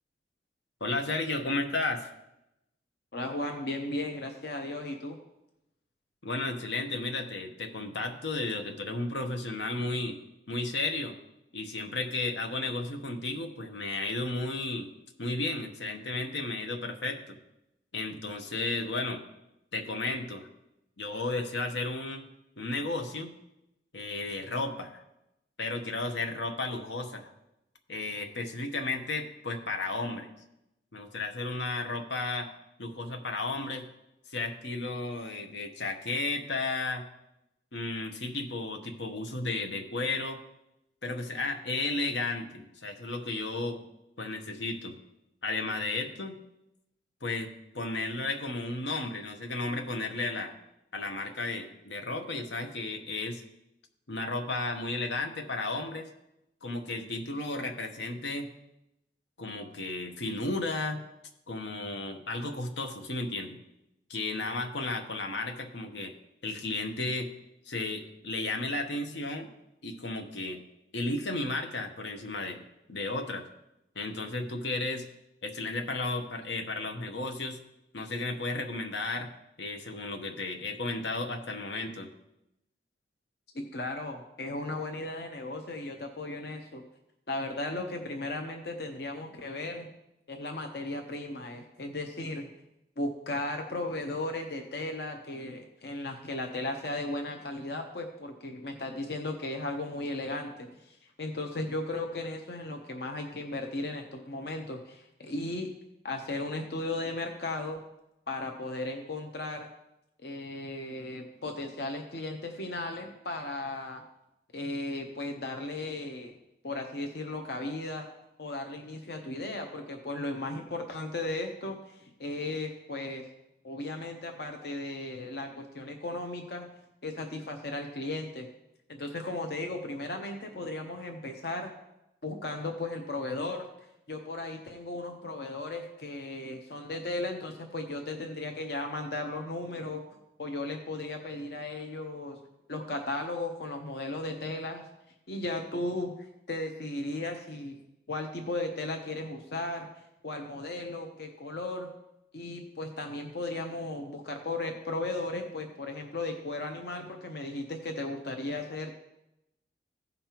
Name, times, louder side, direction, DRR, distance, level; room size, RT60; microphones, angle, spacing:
voice 1, 0.8-2.1 6.2-10.2 10.5-11.2 11.5-14.9 15.2-17.4 17.9-19.2 19.7-20.5 21.0-22.2 22.6-23.3 23.9-25.0 25.6-27.3 27.9-30.3 30.9-32.5 32.8-33.9 34.3-37.0 37.7-40.4 41.0-43.8 44.2-45.0 45.4-46.4 47.2-50.5 50.9-53.4 54.1-56.1 56.6-58.5 59.4-61.0 61.5-63.6 64.1-66.1 66.4-67.3 67.7-69.5 69.8-70.7 70.9-72.6 72.9-73.5 73.9-75.1 75.4-77.6 77.9-79.3 79.6-82.1, left 2 dB, 90° left, 4 dB, 1.0 m, -33 dB
voice 2, 3.1-5.2 83.5-86.8 87.3-89.9 90.3-92.5 93.0-100.9 101.2-105.7 106.0-107.8 108.3-109.7 110.2-114.0 114.5-116.3 116.6-118.1 118.4-123.2 123.6-126.7 127.0-128.5 128.9-131.7 132.2-133.7 134.1-140.0 140.4-142.4 142.7-144.8 145.3-147.8 148.1-149.9 150.2-151.9 152.3-158.9, left 2 dB, 65° left, 4 dB, 0.8 m, -36 dB
16.0 x 5.4 x 2.9 m, 0.88 s
head